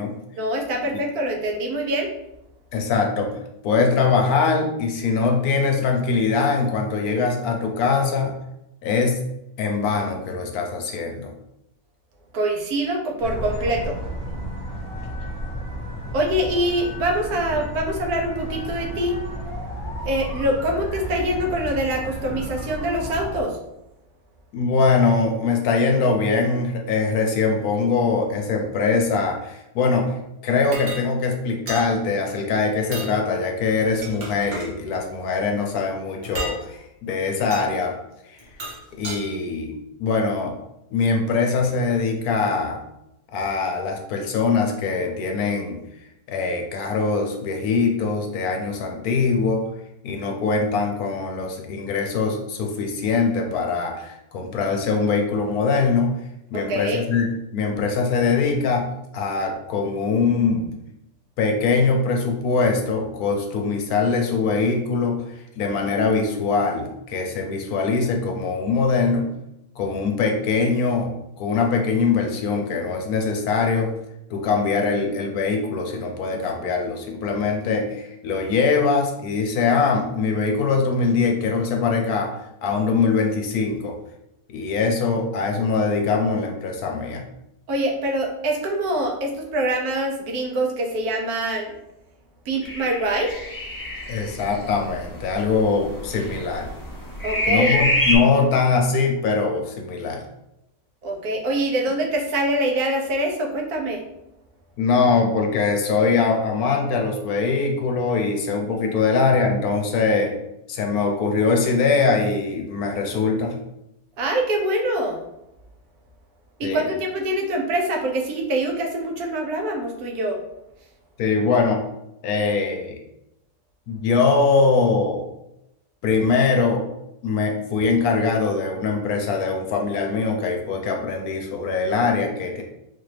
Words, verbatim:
No, está perfecto, lo entendí muy bien. Exacto. Puedes trabajar y si no tienes tranquilidad en cuanto llegas a tu casa, es en vano que lo estás haciendo. Coincido co- por completo. Oye, y vamos a, vamos a hablar un poquito de ti. Eh, lo- ¿cómo te está yendo con lo de la customización de los autos? Bueno, me está yendo bien. Eh, recién pongo esa empresa. Bueno, creo que tengo que explicarte acerca de qué se trata, ya que eres mujer y, y las mujeres no saben mucho de esa área. Y bueno, mi empresa se dedica a las personas que tienen eh, carros viejitos de años antiguos y no cuentan con los ingresos suficientes para comprarse un vehículo moderno. Mi Ok. empresa se, mi empresa se dedica a con un pequeño presupuesto customizarle su vehículo de manera visual, que se visualice como un moderno, con un pequeño, con una pequeña inversión, que no es necesario tú cambiar el, el vehículo si no puedes cambiarlo. Simplemente lo llevas y dices, ah, mi vehículo es dos mil diez, quiero que se parezca a un dos mil veinticinco. Y eso, a eso nos dedicamos en la empresa mía. Oye, pero es como estos programas gringos que se llaman Pimp My Ride. Exactamente, algo similar. Ok, No, no tan así, pero similar. ok. Oye, ¿y de dónde te sale la idea de hacer eso? Cuéntame. No, porque soy a- amante a los vehículos y sé un poquito del área, entonces se me ocurrió esa idea y me resulta. ¡Ay, qué bueno! ¿Y cuánto Sí, tiempo tiene tu empresa? Porque sí, te digo que hace mucho no hablábamos tú y yo. sí, bueno, eh, yo primero me fui encargado de una empresa de un familiar mío que ahí fue que aprendí sobre el área, que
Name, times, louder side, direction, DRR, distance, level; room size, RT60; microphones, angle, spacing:
voice 1, 0.4-2.1 12.3-14.0 16.1-19.2 19.8-23.6 56.5-57.0 87.7-91.7 92.5-93.3 97.2-97.8 101.0-104.0 114.2-115.2 116.6-120.4, right 1 dB, 70° right, 1 dB, 1.2 m, -24 dB
voice 2, 2.7-3.4 3.6-8.4 8.8-9.2 9.6-11.3 24.5-30.2 30.4-38.0 38.3-38.4 38.9-39.7 40.0-40.5 40.9-42.8 43.3-45.8 46.3-49.7 50.0-56.2 56.5-60.8 61.4-65.2 65.6-69.3 69.8-73.9 74.3-82.3 82.6-84.0 84.5-87.2 94.1-96.7 97.5-100.3 104.8-110.3 110.7-113.6 116.6-116.9 121.2-121.8 122.2-123.0 123.9-125.2 126.0-126.9 127.2-132.6, left 4 dB, 70° left, 2 dB, 1.0 m, -22 dB
sound 1, 13.2-23.4, equal, 20° left, 1.4 m, -32 dB
sound 2, 30.7-31.0 31.7-31.9 32.8-33.1 33.8-34.7 36.2-36.6 37.5-37.7 38.4-39.2, right 1 dB, 45° right, 1.0 m, -33 dB
sound 3, 92.6-98.2, left 1 dB, 35° left, 0.3 m, -26 dB
4.1 x 2.5 x 3.2 m, 0.86 s
omnidirectional pair, 1.7 m